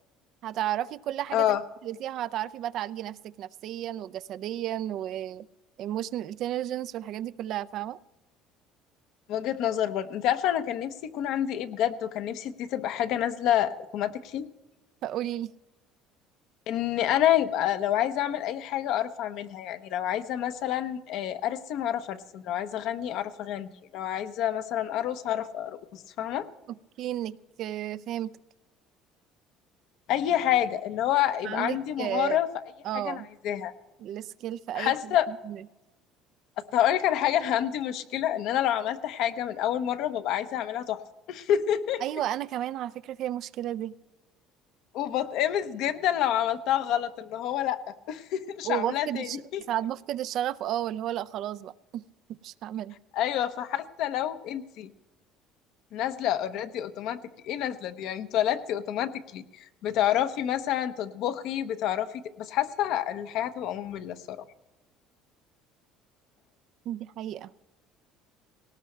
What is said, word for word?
هتعرفي كل حاجة تانية اه. تدرسيها، هتعرفي بقى تعالجي نفسك نفسيا وجسديا و emotional intelligence والحاجات دي كلها، فاهمة؟ وجهة نظر برضه. انت عارفة انا كان نفسي يكون عندي ايه بجد، وكان نفسي دي تبقى حاجة نازلة اوتوماتيكلي. فقوليلي. ان انا يبقى لو عايزة اعمل اي حاجة اعرف اعملها. يعني لو عايزة مثلا آه، ارسم اعرف ارسم، لو عايزة اغني اعرف اغني، لو عايزة مثلا ارقص اعرف ارقص، فاهمة؟ اوكي انك آه، فهمتك. اي حاجة اللي هو يبقى عندي عندك مهارة في اي حاجة انا اه عايزاها. السكيل في اي حاجة. حاسة اصل هقولك على حاجة، انا عندي مشكلة ان انا لو عملت حاجة من اول مرة ببقى عايزة اعملها تحفة. ايوه انا كمان على فكرة فيها المشكلة دي. وبتقمص جدا لو عملتها غلط، اللي هو لا مش هعملها وبفقد الش... تاني. ساعات بفقد الشغف، اه اللي هو لا خلاص بقى مش هعملها. ايوه، فحاسه لو انتي نازله اوريدي اوتوماتيك، ايه نازله دي يعني اتولدتي اوتوماتيكلي بتعرفي مثلا تطبخي، بتعرفي ت... بس حاسه الحياه هتبقى ممله الصراحه. دي حقيقة.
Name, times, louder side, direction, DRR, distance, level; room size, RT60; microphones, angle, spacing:
voice 1, 0.4-1.6 1.8-5.5 5.8-8.0 15.0-15.5 27.0-28.3 31.4-32.4 32.8-33.3 34.0-35.6 42.0-43.9 48.6-49.4 49.7-52.0 52.4-52.9 66.9-67.5, right 12 dB, 60° right, 16 dB, 0.5 m, -33 dB
voice 2, 1.3-1.6 9.3-14.5 16.7-25.8 26.2-26.5 30.1-32.5 32.9-33.7 34.7-35.3 36.7-41.0 41.3-42.0 44.9-49.6 53.1-54.9 55.9-57.2 57.4-59.4 59.8-64.4, left 11 dB, 70° left, 9 dB, 1.0 m, -28 dB
19.0 x 18.0 x 3.3 m, 1.0 s
supercardioid pair, 105°, 0 cm